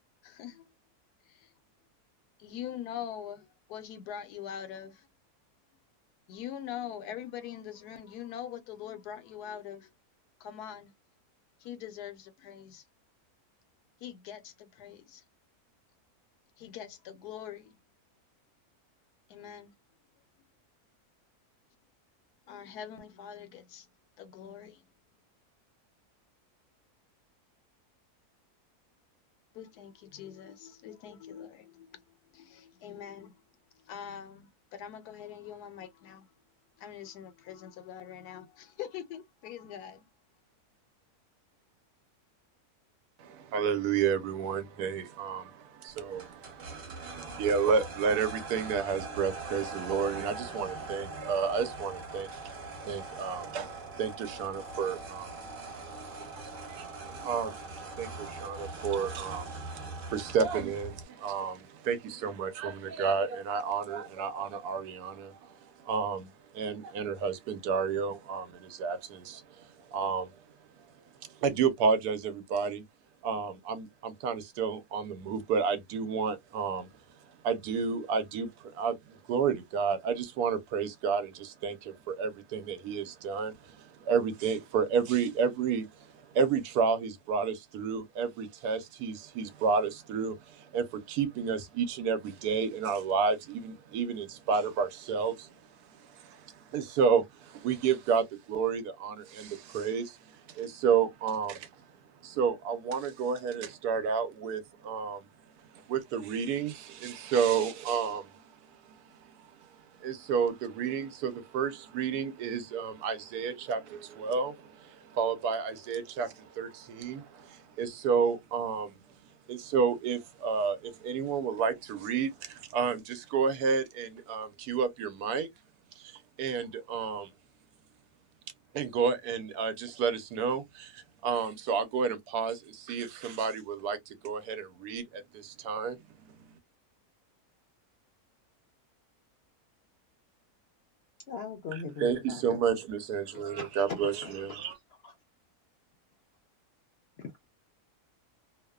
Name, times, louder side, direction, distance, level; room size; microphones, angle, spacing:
voice 1, 0.2-0.6 2.4-5.0 6.3-9.9 10.4-10.9 11.6-12.8 14.0-15.2 16.6-17.8 19.3-19.7 22.5-23.9 24.2-24.8 29.5-32.0 32.3-33.3 33.9-36.3 36.8-40.0, left 9 dB, 85° left, 1.2 m, -43 dB
voice 2, 43.2-57.6 58.0-70.3 71.4-72.8 73.2-76.9 77.4-95.5 96.0-101.7 102.2-105.3 105.7-108.3 108.9-109.0 109.4-109.5 110.0-119.0 119.5-125.5 126.0-127.3 128.7-136.0 136.3-136.4 142.0-144.8, right 6 dB, 90° right, 1.2 m, -31 dB
sound 1, 46.2-61.0, right 3 dB, 40° right, 1.1 m, -42 dB
voice 3, 141.3-142.4 143.3-144.5 145.0-145.1 147.2-147.4, left 5 dB, 70° left, 0.6 m, -40 dB
2.9 x 2.1 x 2.2 m
omnidirectional pair, 1.6 m